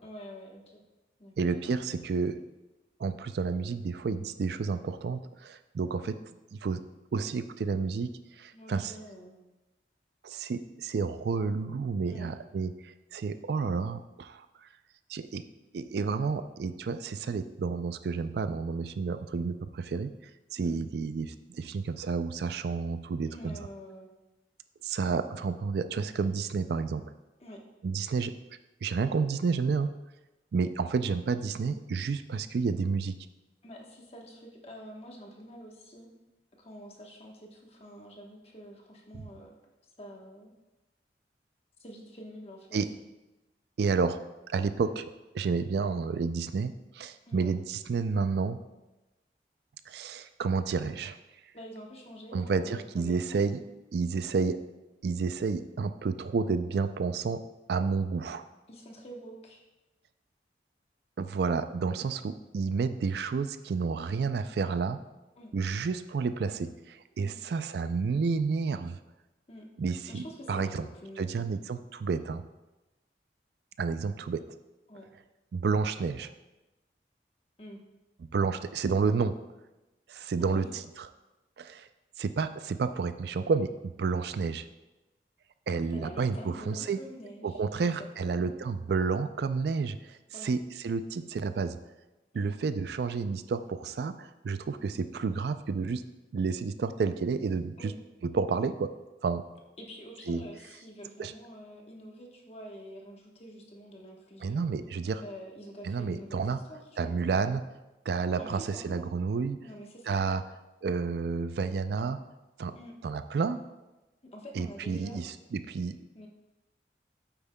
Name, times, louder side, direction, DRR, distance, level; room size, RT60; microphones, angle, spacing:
voice 1, 0.0-0.8 1.2-1.3 8.5-9.3 12.1-12.4 20.6-20.8 23.2-24.1 27.4-27.6 33.6-36.1 36.6-39.5 40.0-40.5 41.8-42.8 47.3-47.5 51.5-53.4 58.7-59.6 65.4-65.5 67.2-67.3 69.5-69.6 70.1-71.5 74.9-75.1 77.6-77.8 80.4-80.7 85.9-87.8 88.2-88.5 90.3-90.6 92.3-92.5 97.8-97.9 99.8-104.6 105.2-107.2 108.4-109.0 109.6-110.2 112.7-112.9 114.3-115.2 116.1-116.3, equal, 35° left, 0 dB, 1.1 m, -47 dB
voice 2, 1.4-2.4 3.0-6.1 6.5-6.8 7.1-8.1 8.4-8.9 10.2-14.7 15.1-15.4 15.7-20.1 20.5-23.6 24.8-27.0 27.8-28.3 28.8-29.9 30.5-33.2 42.7-42.9 43.8-44.2 44.5-45.1 45.3-48.6 49.9-51.2 52.3-53.6 53.9-54.6 55.0-57.4 57.7-58.4 61.2-65.0 65.5-69.0 69.8-70.8 71.2-72.4 73.8-74.4 75.5-76.3 78.3-79.3 80.1-80.6 81.6-81.9 82.2-84.6 85.7-87.0 87.4-91.8 92.3-96.0 96.3-97.9 98.3-98.9 99.2-99.4 100.3-100.4 101.2-101.3 104.4-105.2 105.8-106.6 107.0-107.6 108.1-109.6 110.1-110.4 110.8-112.2 112.6-112.7 113.0-113.6 114.6-116.0, right 5 dB, 65° right, 11 dB, 0.3 m, -30 dB
8.9 x 8.1 x 2.2 m, 1.0 s
head